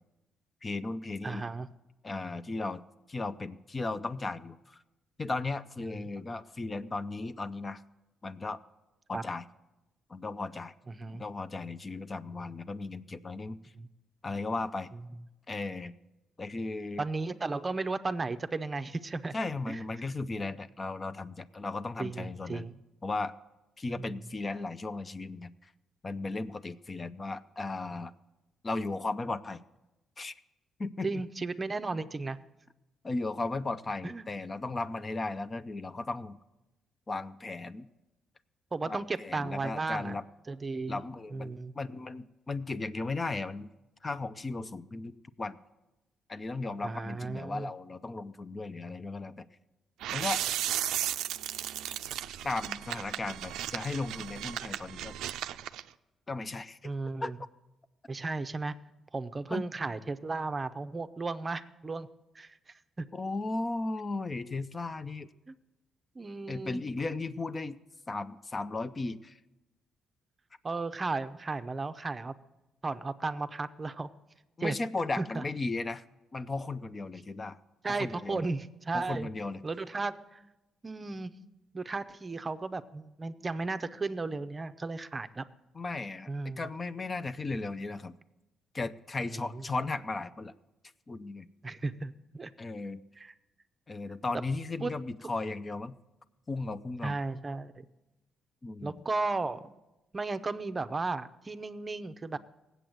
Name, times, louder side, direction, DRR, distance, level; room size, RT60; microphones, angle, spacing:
voice 1, 0.6-1.5 2.0-2.8 3.1-4.8 5.2-7.8 8.2-8.6 9.1-9.4 10.1-10.7 11.2-13.7 14.2-14.9 15.5-15.9 16.4-17.0 19.3-22.7 23.0-23.3 23.8-25.7 26.0-28.1 28.6-29.6 30.2-30.3 30.8-31.1 33.0-36.4 37.1-37.9 38.8-40.2 40.9-43.7 44.0-45.6 46.3-49.5 50.1-50.4 52.4-55.2 56.3-56.9 57.2-57.3 59.5-59.6 63.1-65.3 66.5-67.8 68.1-69.4 74.6-76.0 76.3-77.6 77.9-78.5 78.9-79.6 85.7-88.2 88.7-90.5 91.1-91.5 92.6-93.0 93.9-95.9 96.5-97.2 98.6-99.0, left 3 dB, 30° left, 12 dB, 0.5 m, -36 dB
voice 2, 1.2-1.7 5.8-6.3 9.1-9.2 10.9-11.2 13.8-13.9 17.0-19.3 19.7-19.8 22.0-22.7 23.9-24.1 31.0-32.4 34.0-34.3 38.7-40.1 40.5-41.0 41.3-41.7 46.8-47.7 56.8-57.4 58.1-58.7 59.1-62.1 62.3-63.1 65.5-65.6 66.2-66.8 70.6-72.3 72.8-74.1 74.6-74.7 75.2-75.4 77.8-79.3 79.6-80.4 80.8-81.3 81.7-85.4 86.3-86.6 89.3-89.6 91.6-92.5 93.2-93.3 94.8-94.9 97.0-97.9 98.8-99.7 100.1-102.4, right 3 dB, 30° right, 11 dB, 0.6 m, -35 dB
sound 1, 50.0-55.8, right 12 dB, 85° right, 0.4 m, -35 dB
17.5 x 8.0 x 7.8 m, 1.0 s
cardioid pair, 90°, 0 cm